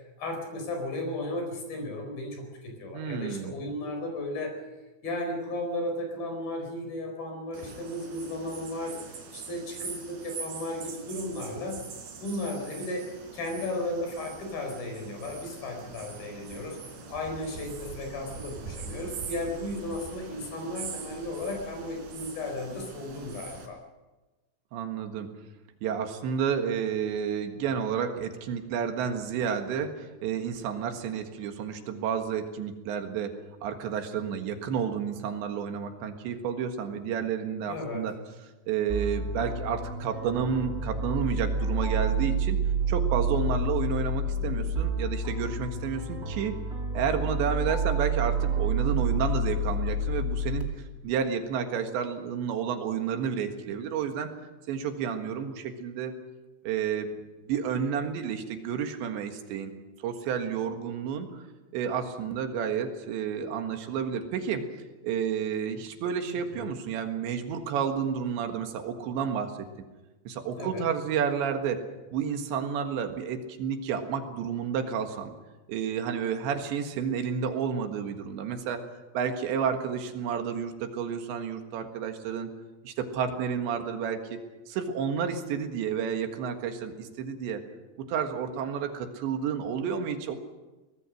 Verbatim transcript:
Artık mesela voleybol oynamak istemiyorum, beni çok tüketiyorlar ya da, işte, Hımm. oyunlarda, böyle, yani, kurallara takılan var, hile yapan var, işte, mızmızlanan var, işte, çıkıntılık yapan var gibi durumlarla bunlar da bir de kendi aralarında farklı tarzda eğleniyorlar. Biz farklı tarzda eğleniyoruz. Aynı şeyde, frekansta da buluşamıyoruz. Yani, bu yüzden aslında insanlar temelli olarak ben bu etkinliklerden de soğudum galiba. Anladım. Ya, aslında, eee, genel olarak etkinliklerden ziyade, eee, insanlar seni etkiliyor. Sonuçta bazı etkinliklerde arkadaşlarınla, yakın olduğun insanlarla oynamaktan keyif alıyorsan ve diğerlerinde Evet. aslında, eee, belki artık katlanam katlanılmayacak duruma geldiği için çok fazla onlarla oyun oynamak istemiyorsun ya da, işte, görüşmek istemiyorsun ki eğer buna devam edersen belki artık oynadığın oyundan da zevk almayacaksın ve bu senin diğer yakın arkadaşlarınla olan oyunlarını bile etkileyebilir. O yüzden seni çok iyi anlıyorum. Bu şekilde, eee, bir önlem değil de, işte, görüşmeme isteğin, sosyal yorgunluğun, eee, aslında gayet, eee, anlaşılabilir. Peki, eee, hiç böyle şey yapıyor musun? Yani mecbur kaldığın durumlarda mesela okuldan bahsettin. Mesela okul Evet. tarzı yerlerde bu insanlarla bir etkinlik yapmak durumunda kalsan, eee, hani, böyle her şeyin senin elinde olmadığı bir durumda. Mesela belki ev arkadaşın vardır, yurtta kalıyorsan yurtta arkadaşların, işte, partnerin vardır belki. Sırf onlar istedi diye veya yakın arkadaşların istedi diye bu tarz ortamlara katıldığın oluyor mu hiç?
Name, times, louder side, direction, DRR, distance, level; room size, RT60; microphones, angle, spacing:
voice 1, 0.2-4.5 5.0-9.0 9.3-11.8 12.2-13.1 13.3-16.8 17.1-23.8 37.7-38.1 66.3-66.7 70.6-70.9, left 1 dB, 55° left, 3 dB, 6.2 m, -35 dB
voice 2, 2.9-3.6 24.7-25.3 25.8-33.3 33.6-38.1 38.7-42.6 42.9-46.5 46.9-50.7 51.0-54.3 54.7-56.1 56.6-57.2 57.5-59.7 60.0-61.4 61.7-64.6 65.0-69.7 70.3-71.8 72.1-75.3 75.7-78.8 79.1-82.5 82.8-84.4 84.7-87.6 88.1-90.4, right 7 dB, 80° right, 5 dB, 3.9 m, -30 dB
sound 1, 7.5-23.7, right 5 dB, 60° right, 5.3 m, -43 dB
sound 2, 38.9-50.6, right 2 dB, 20° right, 1.9 m, -29 dB
23.5 x 19.5 x 6.4 m, 1.1 s
omnidirectional pair, 5.1 m